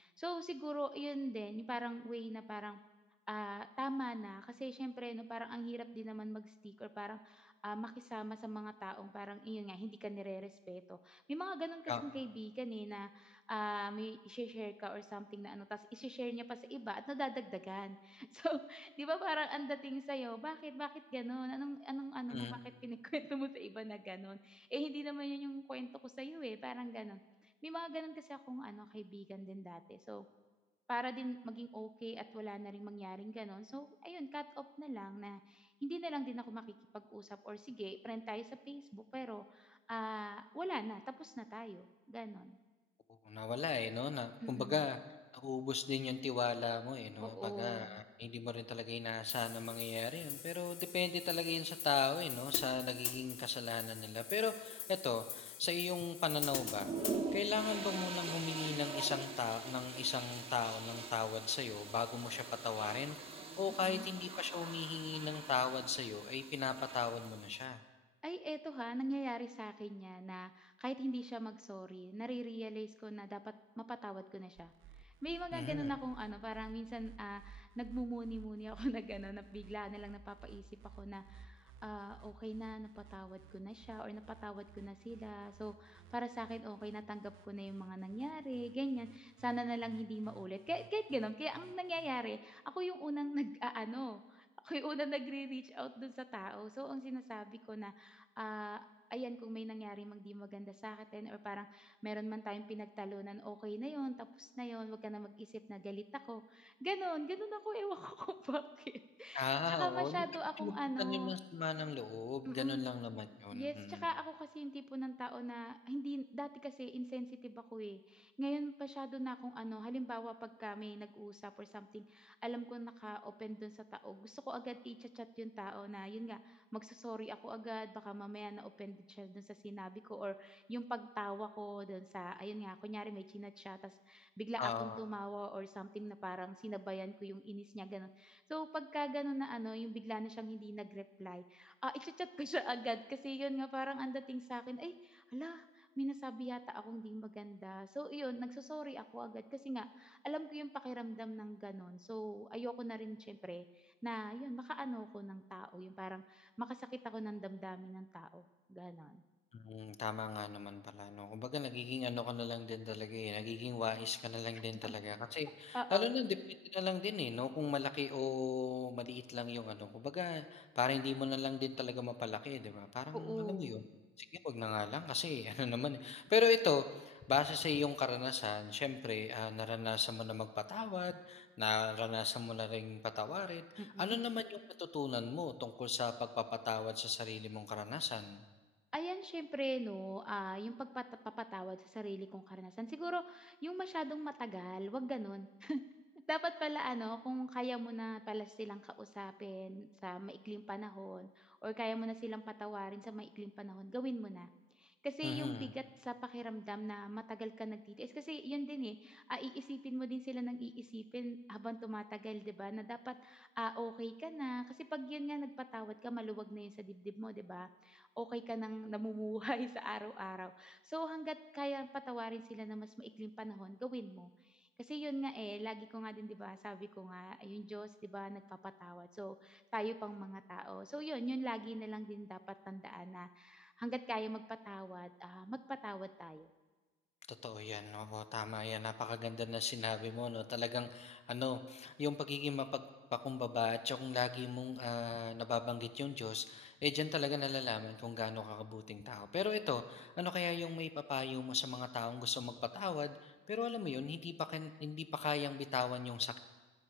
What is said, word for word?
So, siguro yun din yung parang way na parang, ah, tama na kasi siyempre 'no, parang ang hirap din naman mag-stick or parang, ah, makisama sa mga taong parang iyon nga hindi ka nirerespeto. May mga gano'n kasing Oo. kaibigan, eh, na, ah, may i-she-share ka or something na ano ta's i-she-share niya pa sa iba at nadadagdagan. So, 'di ba parang ang dating sa'yo, bakit bakit gano'n? Anong anong ano mo, bakit Mm. kinukuwento mo sa iba na gano'n? Eh, hindi naman 'yun yung kuwento ko sa'yo, eh, parang gano'n. May mga gano'n kasi akong ano, kaibigan din dati. So, para din maging okey at wala na ring mangyaring gano'n, so ayun cut off na lang na hindi na lang din ako makikipag-usap or sige friend tayo sa Facebook pero, ah, wala na, tapos na tayo, gano'n. Oo, nawala, eh, 'no, na kumbaga Mm. naubos din yung tiwala mo, eh, 'no? 'Pagka Oo. hindi mo rin talaga inaasahan na mangyayari yun. Pero depende talaga yun sa tao, eh, 'no, sa nagiging kasalanan nila. Pero eto, sa iyong pananaw ba, kailangan ba munang humingi ng isang ta ng isang tao ng tawad sa'yo bago mo siya patawarin o kahit Mm. hindi pa siya humihingi ng tawad sa'yo ay pinapatawad mo na siya? Ay eto ha, nangyayari sa'kin 'yan na kahit hindi siya mag-sorry nare-realize ko na dapat mapatawad ko na siya. May mga gano'n Mhm, akong ano parang minsan, ah, nagmumuni-muni ako na gano'n na bigla na lang napapaisip ako na, ah, okey na napatawad ko na siya or napatawad ko na sila. So, para sa'kin okey natanggap ko na yung mga nangyari ganyan, sana na lang hindi maulit kahit kahit gano'n. Kaya ang nangyayari ako yung unang nag-aano, ako yung unang nagre-reach out dun sa tao. So, ang sinasabi ko na, ah, ayan kung may nangyari mang 'di maganda sa'kin or parang meron man tayong pinagtalunan, okey na yun, tapos na yun, wag ka na mag-isip na galit ako, gano'n. Gano'n ako, ewan ko kung bakit. Ah, Tsaka oo, hindi masyado naman akong magtatanim ano. ng sama ng loob, gano'n Mm. lang naman 'yun, Yes, mm. tsaka ako kasi yung tipo ng tao na hindi dati kasi insensitive ako, eh. Ngayon masyado na akong ano, halimbawa pagka may nag-usap or something, alam kong naka-open dun sa tao, gusto ko agad i-cha-chat yung tao na yun nga, magso-sorry ako agad, baka mamaya na-offended siya dun sa sinabi ko or yung pagtawa ko dun sa ayun nga, kunyari may chinat siya ta's bigla akong Oo, tumawa or something na parang sinabayan ko yung inis niya, gano'n. So, pagka gano'n na ano, yung bigla na siyang hindi nag-reply, ah, icha-chat ko siya agad kasi yun nga parang ang dating sa'kin, "Ay, hala may nasabi yata akong 'di maganda." So iyon, nagso-sorry ako agad kasi nga alam ko yung pakiramdam ng gano'n. So ayoko na rin siyempre na yun makaano ko ng tao, yung parang makasakit ako ng damdamin ng tao, gano'n. hmm, tama nga naman pala 'no. Kumbaga nagiging ano ka na lang din talaga, eh, nagiging wais ka na lang din talaga kasi lalo Oo. na depende na lang din, eh, 'no, kung malaki o maliit lang yung ano, kumbaga para hindi mo na lang din talaga mapalaki, 'di ba? Parang alam mo yun, Oo. sige 'wag na nga lang kasi ano naman, eh. Pero ito, base sa iyong karanasan siyempre, ah, naranasan mo na magpatawad, naranasan mo na ring patawarin. Ano Mm. naman yung natutunan mo tungkol sa pagpapatawad sa sarili mong karanasan? Ayan, siyempre 'no, ah, yung pagpata papatawad sa sarili kong karanasan, siguro yung masyadong matagal, 'wag gano'n. Dapat pala ano, kung kaya mo na pala silang kausapin sa maikling panahon or kaya mo na silang patawarin sa maikling panahon, gawin mo na. Kasi yung Mhm, bigat sa pakiramdam na matagal ka nagtitiis kasi yun din, eh, ah, iisipin mo din sila ng iisipin habang tumatagal, 'di ba, na dapat, ah, okey ka na. Kasi 'pag yun nga nagpatawad ka maluwag na yun sa dibdib mo, 'di ba? Okey ka ng namumuhay sa araw-araw. So, hangga't kaya patawarin sila ng mas maikling panahon, gawin mo. Kasi yun nga, eh, lagi ko nga din 'di ba, sabi ko nga, yung Diyos 'di ba nagpapatawad. So, tayo pang mga tao. So yun, yun lagi na lang din dapat tandaan na hangga't kaya magpatawad, ah, magpatawad tayo. totoo 'yan, oo, tama 'yan. Napakaganda ng sinabi mo 'no, talagang ano, yung pagiging mapagpakumbaba at yung lagi mong, ah, nababanggit yung Diyos, eh, diyan talaga nalalaman kung gaano ka kabuting tao. Pero ito, ano kaya yung maipapayo mo sa mga taong gustong magpatawad, pero alam mo yun, hindi pa kin hindi pa kayang bitawan yung sakit?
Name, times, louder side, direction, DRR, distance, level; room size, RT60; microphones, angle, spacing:
voice 1, 0.0-2.8 3.3-30.3 30.9-36.6 36.9-42.6 44.4-44.8 47.2-48.0 63.8-64.1 68.2-108.9 109.2-111.3 112.4-112.8 113.5-158.4 158.7-159.2 164.8-164.9 165.7-166.1 173.1-173.8 183.8-184.2 188.9-195.8 196.3-204.5 204.8-236.5, right 1 dB, 5° right, 10 dB, 0.5 m, -43 dB
voice 2, 43.2-45.0 45.3-56.9 57.3-67.8 75.5-75.9 109.3-110.2 110.6-110.7 111.0-114.0 134.6-135.0 159.5-166.3 166.7-173.8 174.2-188.4 205.2-205.7 237.4-242.8 243.1-256.4, left 6 dB, 30° left, 13 dB, 0.8 m, -38 dB
Hi-hat, 49.3-57.2, left 12 dB, 80° left, 1.5 m, -44 dB
sound 1, 56.7-67.6, right 4 dB, 25° right, 1.7 m, -44 dB
sound 2, 74.6-92.1, right 9 dB, 75° right, 1.2 m, -57 dB
22.5 x 11.0 x 4.9 m, 1.3 s
cardioid pair, 135°, 21 cm